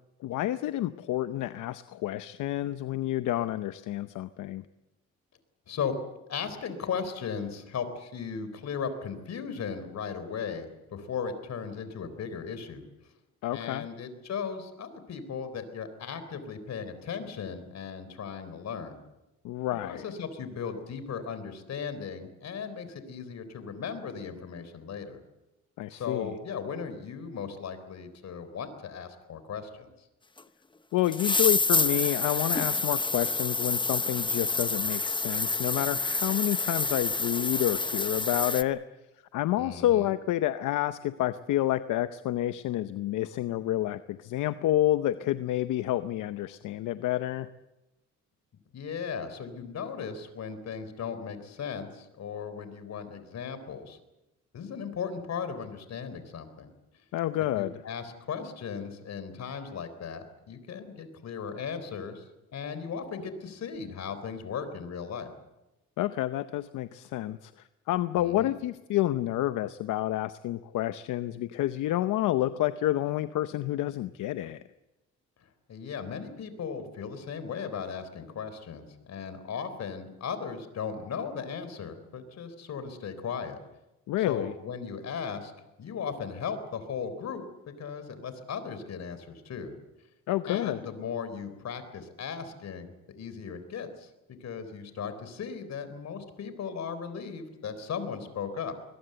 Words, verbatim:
Why is it important to ask questions when you don't understand something? So, asking questions helps you clear up confusion right away before it turns into a bigger issue. Okay. And it shows other people that you're actively paying attention and trying to learn. The Right. process helps you build deeper understanding and makes it easier to remember the information later. I So, see. yeah, when are you most likely to want to ask more questions? Well, usually for me, I want to ask more questions when something just doesn't make sense, no matter how many times I read or hear about it. I'm also Hmm. likely to ask if I feel like the explanation is missing a real life example that could maybe help me understand it better. Yeah, so you notice when things don't make sense or when you want examples. This is an important part of understanding something. Oh, If you good. ask questions in times like that, you can get clearer answers and you often get to see how things work in real life. Okay, that does make sense. Um, but what if you Hmm. feel nervous about asking questions because you don't want to look like you're the only person who doesn't get it? Yeah, many people feel the same way about asking questions, and often others don't know the answer, but just sort of stay quiet. So Really? when you ask, you often help the whole group because it lets others get answers too. Oh, And the good. more you practice asking, the easier it gets because you start to see that most people are relieved that someone spoke up.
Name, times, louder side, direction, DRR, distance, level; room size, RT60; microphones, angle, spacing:
voice 1, 0.2-4.6 13.4-13.9 19.4-20.0 25.8-26.4 30.9-38.8 39.3-47.5 57.1-57.7 66.0-74.6 84.1-84.5 90.3-90.8, left 14 dB, 85° left, 12 dB, 0.8 m, -29 dB
voice 2, 6.3-12.9 13.5-19.0 19.8-25.2 25.9-29.9 39.6-40.1 48.7-54.0 54.5-56.7 57.6-65.3 68.1-68.5 75.7-83.6 84.3-85.5 85.8-87.4 87.8-89.7 90.5-94.1 94.4-98.7, left 6 dB, 60° left, 11 dB, 3.9 m, -37 dB
sound 1, 30.4-30.5 31.1-38.6, left 3 dB, 15° left, 0.9 m, -28 dB
22.0 x 21.0 x 7.9 m, 1.0 s
cardioid pair, 90°, 30 cm